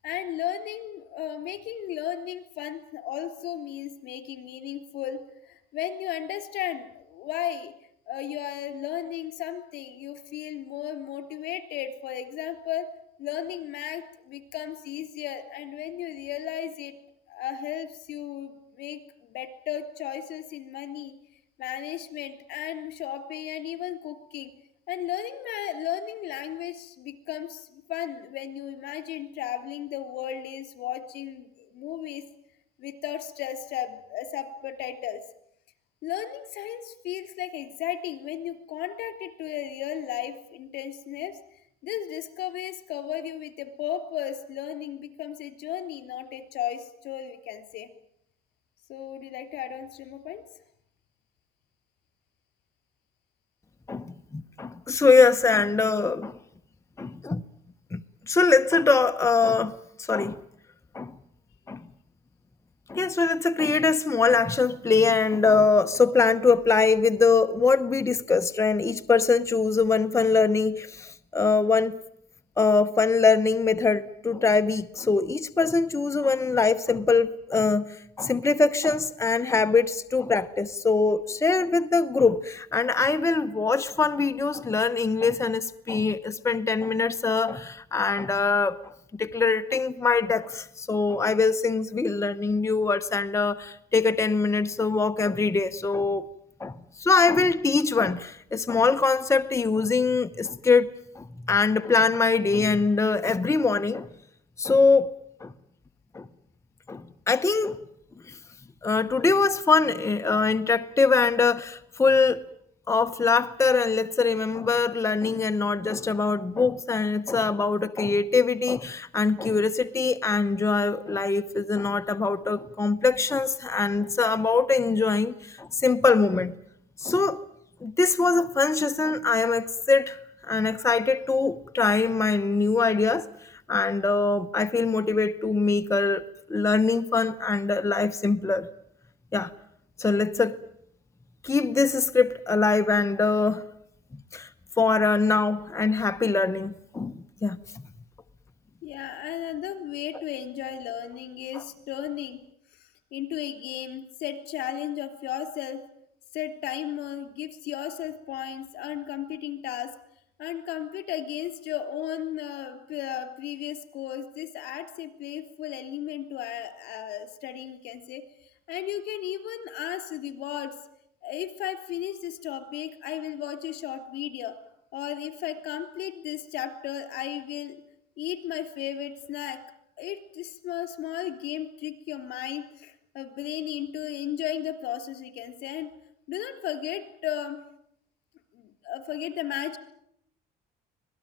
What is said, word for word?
And learning, uh, making learning fun also means making meaningful. When you understand why uh, you are learning something, you feel more motivated. For example, learning math becomes easier, and when you realize it uh, helps you make better choices in money management and shopping and even cooking. And learning ma- learning language becomes fun when you imagine traveling the world is watching movies without stress sub- subtitles. Learning science feels like exciting when you contact it to a real life intensiveness. These discoveries cover you with a purpose. Learning becomes a journey, not a choice chore, we can say. So, would you like to add on three more points? So yes, and uh, so let's uh, talk. Uh, sorry. Yeah, so let's uh, create a small action play and uh, so plan to apply with the what we discussed, and each person choose one fun learning, uh, one uh, fun learning method to try week. So each person choose one life simple uh, simplifications and habits to practice. So share with the group, and I will watch fun videos, learn English, and spe- spend ten minutes uh, and. Uh, declaring my decks. So I will since we learning new words and uh, take a ten minutes uh, walk every day. So so I will teach one a small concept using script and plan my day and uh, every morning. So I think uh, today was fun, uh, interactive, and uh, full of laughter. And let's remember, learning and not just about books, and it's about a creativity and curiosity and joy. Life is not about uh, complexions, and it's about enjoying simple moment. So this was a fun session. I am excited and excited to try my new ideas, and uh, I feel motivated to make a learning fun and uh, life simpler. Yeah. So let's uh, keep this script alive and uh, for uh, now and happy learning. Yeah. Yeah, another way to enjoy learning is turning into a game. Set challenge of yourself, set timer, gives yourself points, earn completing tasks, and compete against your own uh, p- uh, previous scores. This adds a playful element to our uh, studying, we can say. And you can even ask rewards. If I finish this topic, I will watch a short video. Or if I complete this chapter, I will eat my favorite snack. It's a small game trick your mind, uh, brain into enjoying the process, we can say. And do not forget, um uh, forget the magic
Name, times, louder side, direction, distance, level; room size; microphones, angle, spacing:
voice 1, 0.0-7.7 8.1-12.9 13.2-16.9 17.3-19.0 19.3-21.2 21.6-24.5 24.9-32.2 32.8-35.2 36.0-41.4 41.8-47.9 48.9-50.4 148.8-152.4 152.7-155.8 156.3-160.0 160.4-168.2 168.7-170.8 171.2-174.6 174.9-177.8 178.2-179.6 180.0-185.9 186.3-187.6 188.5-189.8, left 11 dB, 75° left, 3.5 m, -34 dB
voice 2, 53.9-56.3 57.0-57.4 57.9-60.4 60.9-61.1 61.7-61.8 62.9-71.9 72.6-88.8 89.1-96.3 96.6-100.9 101.2-104.1 104.6-105.5 106.1-106.3 106.9-107.8 108.3-108.4 108.8-112.4 112.9-126.5 127.0-127.4 127.8-130.2 130.5-136.2 136.5-138.7 139.3-139.5 140.0-140.6 141.4-143.6 144.3-144.5 144.8-147.6, left 4 dB, 15° left, 0.9 m, -23 dB
25.5 x 18.5 x 9.1 m
cardioid pair, 110°, 17 cm